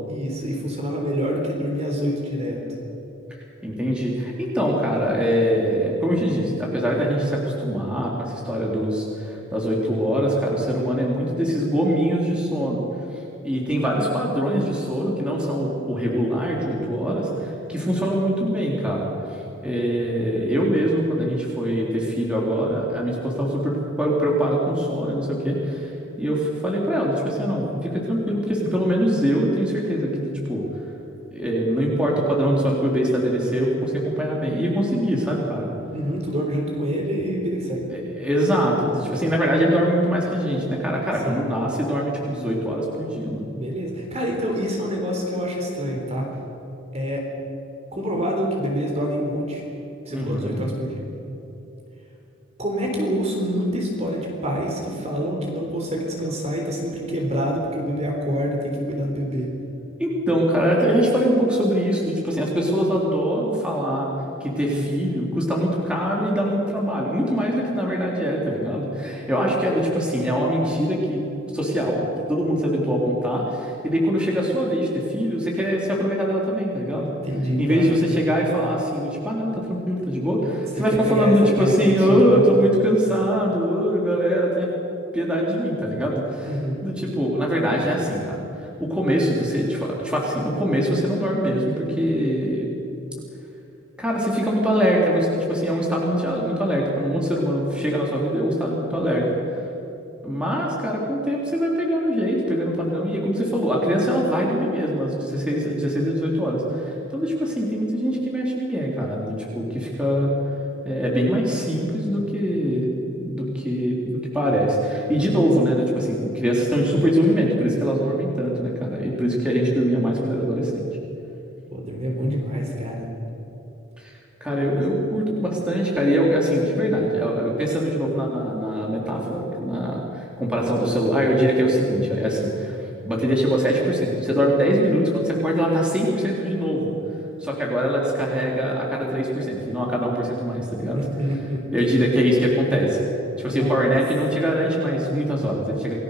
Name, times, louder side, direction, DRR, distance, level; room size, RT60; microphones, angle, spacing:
voice 1, 0.1-2.6 35.9-37.9 41.2-41.4 43.5-46.3 46.9-47.2 47.9-49.6 50.1-51.0 52.6-59.5 77.2-77.9 81.0-82.4 86.5-86.8 121.7-123.1 141.0-141.6 142.3-142.5 143.4-144.0, equal, 30° right, 1 dB, 3.9 m, -26 dB
voice 2, 3.6-12.8 13.4-19.4 19.6-25.9 26.2-30.6 31.3-35.7 37.9-43.5 50.1-50.6 60.0-64.1 64.4-71.2 71.5-72.0 72.3-77.1 77.6-84.7 85.1-86.5 86.8-88.4 88.8-92.7 94.0-99.3 100.2-110.3 110.8-112.8 113.2-120.9 124.0-124.1 124.4-132.8 133.0-136.9 137.4-141.0 141.7-143.0 143.4-145.9, equal, 5° right, -4 dB, 3.9 m, -23 dB
28.5 x 20.0 x 6.9 m, 2.9 s
head